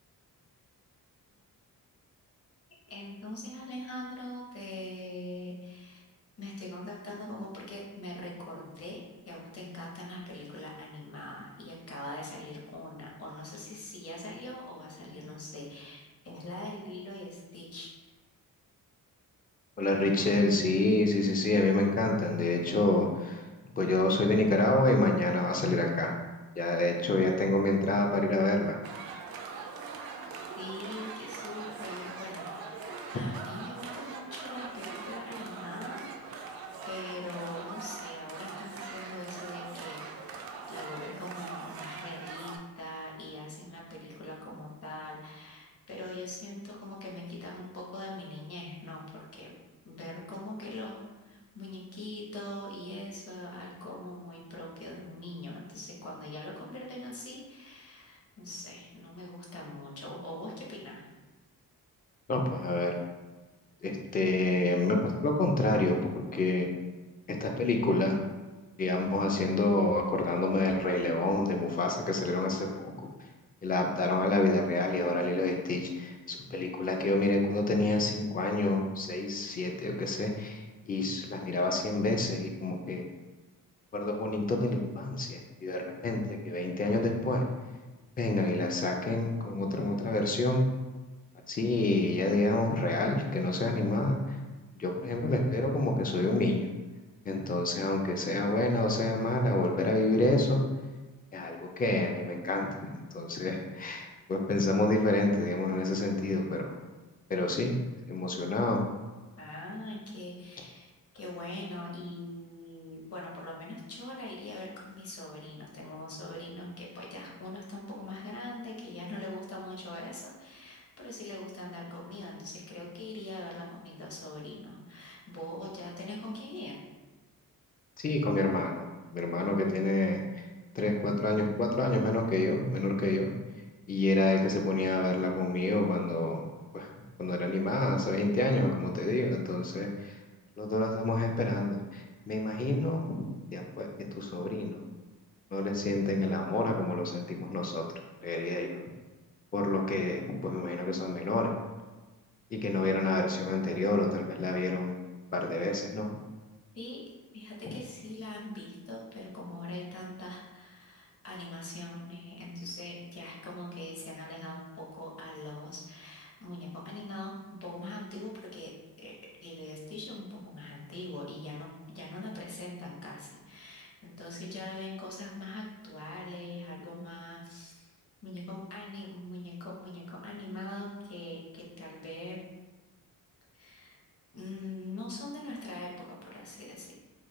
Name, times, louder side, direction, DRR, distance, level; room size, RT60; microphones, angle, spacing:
voice 1, 2.9-6.0 6.4-9.0 9.3-18.1 30.6-36.5 36.9-49.0 49.3-49.5 49.8-61.1 109.4-110.9 111.1-126.8 156.7-157.0 157.3-168.7 169.0-169.1 169.4-177.9 178.2-182.4 183.5-184.0 184.3-186.9, left 1 dB, 40° left, -3 dB, 0.9 m, -42 dB
voice 2, 19.8-23.4 23.8-26.1 26.6-28.8 62.3-63.0 63.8-66.7 67.3-68.2 68.8-72.9 73.6-83.0 83.9-87.5 88.2-90.7 91.5-94.4 94.8-96.7 97.3-100.6 101.3-106.7 107.3-107.8 108.1-108.8 128.0-128.8 129.1-130.5 130.7-133.3 133.9-136.5 136.7-136.9 137.2-140.2 140.6-143.9 144.2-144.8 145.5-147.8 148.2-148.8 149.5-151.5 152.5-155.0 155.3-156.1 157.7-157.8, left 2 dB, 25° left, 2 dB, 0.4 m, -28 dB
sound 1, 28.8-42.6, right 5 dB, 85° right, 0.5 m, -42 dB
3.8 x 2.2 x 3.1 m, 1.2 s
wide cardioid pair, 135°, 35 cm